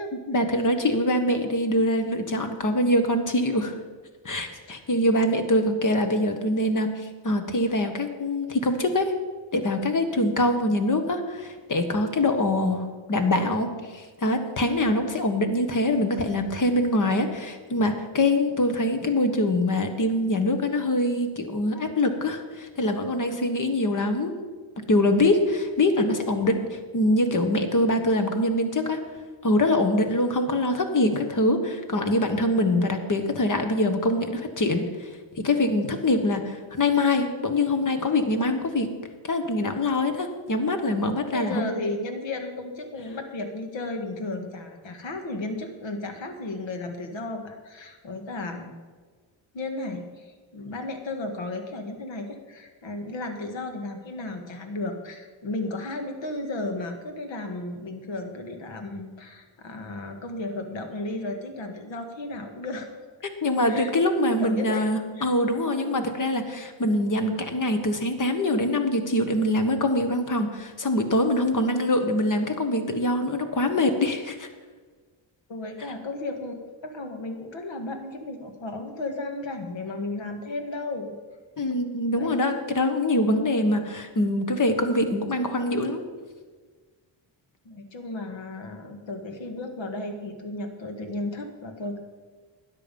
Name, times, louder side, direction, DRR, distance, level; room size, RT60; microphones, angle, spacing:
voice 1, 0.3-3.7 4.2-9.1 9.5-13.7 13.9-24.4 24.9-29.0 29.4-35.1 35.4-38.9 39.2-41.7 63.4-74.5 81.6-86.0, left 1 dB, 40° left, 7 dB, 1.4 m, -24 dB
voice 2, 41.3-48.7 49.5-62.9 63.7-63.9 64.4-64.8 65.2-65.3 65.7-66.0 75.5-76.5 76.8-81.2 82.1-82.4 87.6-92.0, left 2 dB, 70° left, 5 dB, 1.9 m, -34 dB
13.0 x 9.5 x 5.3 m, 1.5 s
cardioid pair, 110°, 47 cm